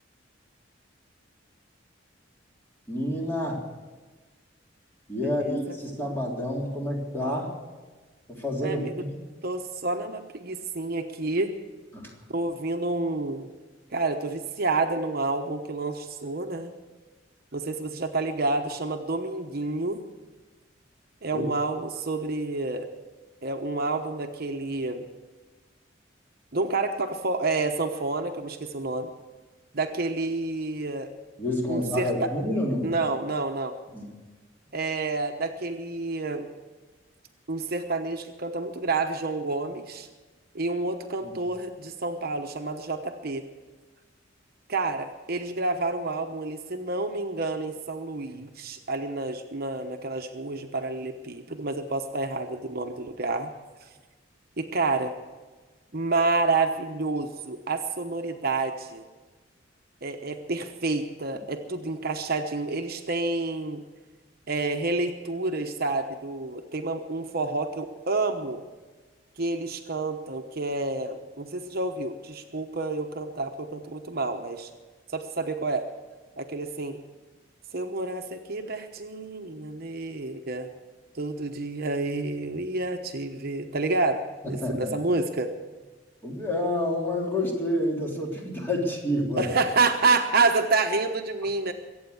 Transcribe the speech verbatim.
Nina, e aí, esse sabadão, como é que tá? Tá Ai, fazendo o amigo, quê? tô só na minha preguicinha aqui. Tô ouvindo um. Cara, eu tô viciada num álbum que lançou, né? Não sei se você já tá ligado, chama Dominguinho. É um álbum sobre. É um álbum daquele. De um cara que toca fo- é, sanfona, que eu me esqueci o nome. Daquele. Luiz Um Gonzaga serta... Júnior? Não, não, não. É daquele. Um sertanejo que canta muito grave, João Gomes, e um outro cantor de São Paulo chamado J P. Cara, eles gravaram um álbum ali, se não me engano, em São Luís, ali nas, na, naquelas ruas de Paralelepípedo, mas eu posso estar errada do nome do lugar. E, cara, maravilhoso. A sonoridade é, é perfeita, é tudo encaixadinho. Eles têm é, releituras, sabe? Do, tem uma- um forró que eu amo que eles cantam, que é. Não sei se você já ouviu, desculpa eu cantar, porque eu canto muito mal, mas só pra você saber qual é. Aquele assim. Se eu morasse aqui pertinho, nega, todo dia eu ia te ver. Tá ligado? Esse- nessa música? Não, mas gostei da sua tentativa. Você tá rindo de mim, né?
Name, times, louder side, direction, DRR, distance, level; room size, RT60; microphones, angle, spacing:
voice 1, 2.9-3.6 5.1-7.5 8.3-9.1 11.9-12.1 21.3-21.5 31.4-32.9 33.9-34.1 41.2-41.3 84.4-84.9 86.2-89.5, left 1 dB, 10° left, -2 dB, 3.5 m, -28 dB
voice 2, 5.2-5.8 8.6-8.9 9.4-11.5 12.3-13.5 13.9-16.7 17.5-20.0 21.2-22.9 23.4-25.0 26.5-29.1 29.7-31.1 31.7-32.1 32.8-33.7 34.7-36.5 37.5-40.1 40.5-43.4 44.7-53.5 53.8-53.9 54.6-55.1 55.9-59.0 60.0-63.8 64.5-68.6 69.4-74.7 75.1-75.9 76.4-77.0 77.7-80.7 81.1-85.5 89.4-91.7, right 3 dB, 50° right, 5 dB, 1.0 m, -29 dB
22.5 x 8.8 x 7.1 m, 1.3 s
head